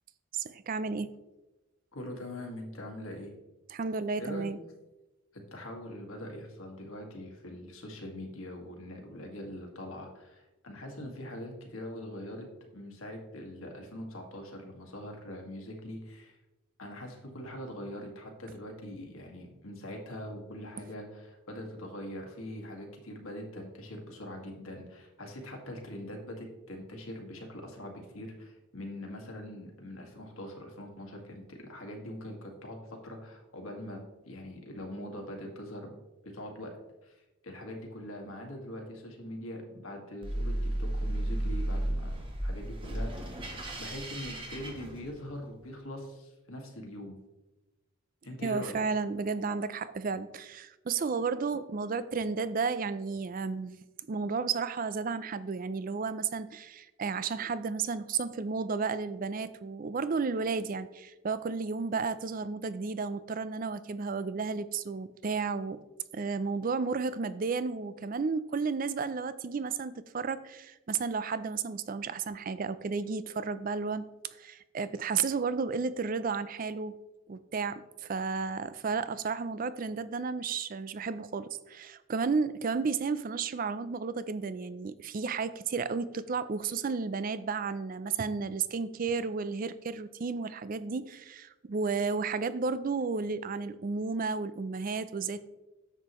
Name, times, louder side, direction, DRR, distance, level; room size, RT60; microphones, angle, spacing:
voice 1, 0.3-1.2 3.7-4.6 48.4-53.8 54.1-65.8 66.1-74.1 74.4-77.0 77.3-95.5, right 4 dB, 40° right, 15 dB, 0.4 m, -33 dB
voice 2, 1.9-3.3 4.2-4.5 5.5-12.5 12.7-16.4 16.8-32.8 33.0-34.0 34.3-36.0 36.2-36.7 37.0-42.1 42.4-43.4 43.8-47.2 48.2-48.8, left 1 dB, 85° left, 2 dB, 1.8 m, -42 dB
sound 1, 40.2-45.5, right 1 dB, 25° right, 1.1 m, -34 dB
9.9 x 7.5 x 3.0 m, 1.0 s
head